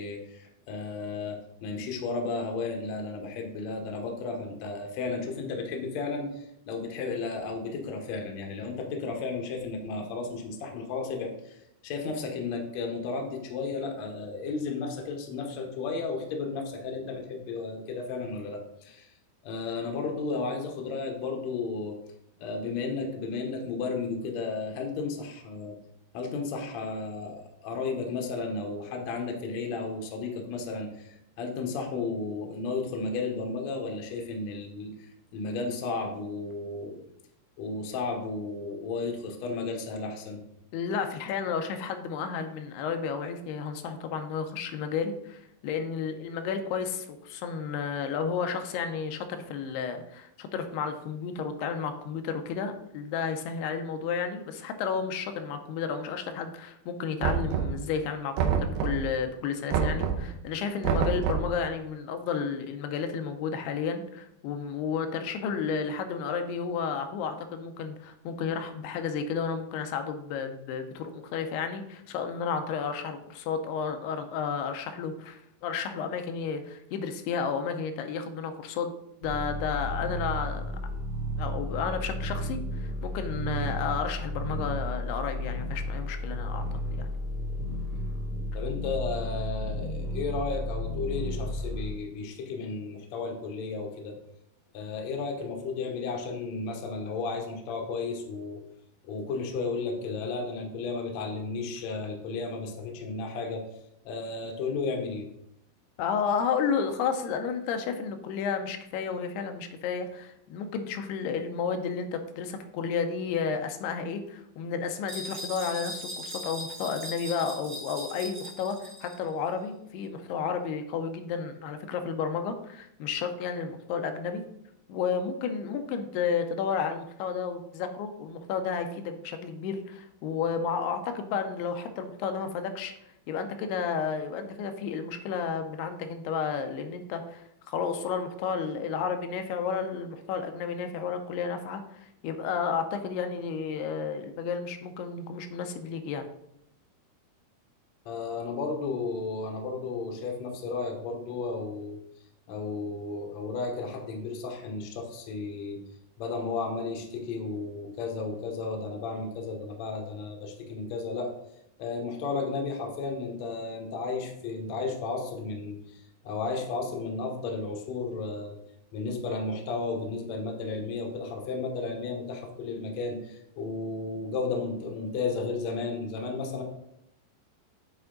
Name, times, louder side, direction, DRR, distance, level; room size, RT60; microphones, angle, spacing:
voice 1, 0.0-19.1 19.4-22.0 22.4-25.8 26.1-37.0 37.6-40.4 88.5-94.2 94.7-98.6 99.0-103.7 104.0-105.3 148.0-152.0 152.5-155.8 156.2-161.3 161.8-168.5 168.9-176.6, left 4 dB, 70° left, 2 dB, 1.7 m, -33 dB
voice 2, 40.7-78.9 79.2-80.6 81.4-87.1 106.0-124.4 124.9-132.9 133.3-146.3, left 6 dB, 85° left, 7 dB, 2.7 m, -32 dB
Knock, 57.2-57.9 58.4-59.2 59.7-60.3 60.8-61.6, right 6 dB, 80° right, 2.4 m, -27 dB
sound 1, 79.2-91.9, equal, 55° right, 2.7 m, -33 dB
sound 2, 115.1-119.2, equal, 30° right, 0.7 m, -39 dB
8.3 x 4.4 x 3.8 m, 0.78 s
omnidirectional pair, 4.5 m